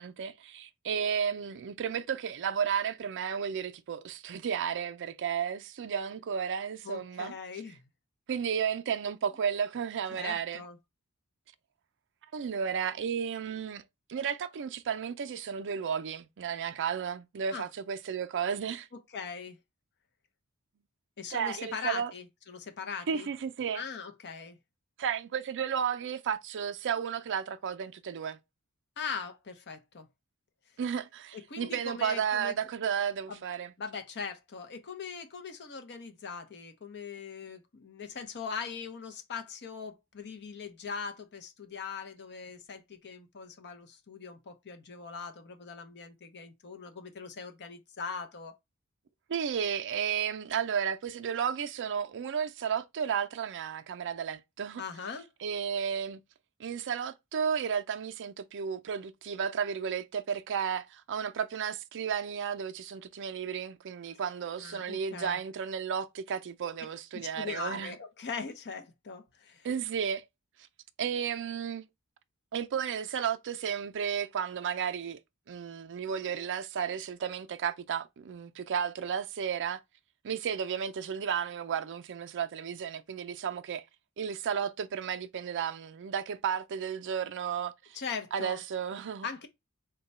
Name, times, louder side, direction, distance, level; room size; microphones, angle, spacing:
voice 1, 0.0-7.3 8.3-10.6 12.3-13.8 14.1-18.9 21.3-22.1 23.1-23.8 25.0-28.4 30.8-33.7 49.3-54.8 55.4-56.2 56.6-68.0 69.6-70.3 71.0-71.9 72.5-75.2 75.5-79.8 80.2-83.8 84.2-88.0 88.3-89.3, right 7 dB, 55° right, 0.4 m, -33 dB
voice 2, 6.8-7.8 10.1-10.8 17.5-17.6 18.9-19.6 21.2-23.3 23.7-24.6 29.0-30.1 31.3-32.6 33.3-33.4 33.8-48.6 54.8-55.3 64.6-65.4 67.1-69.7 87.9-88.6 89.2-89.5, left 5 dB, 50° left, 0.7 m, -40 dB
3.6 x 2.2 x 4.1 m
head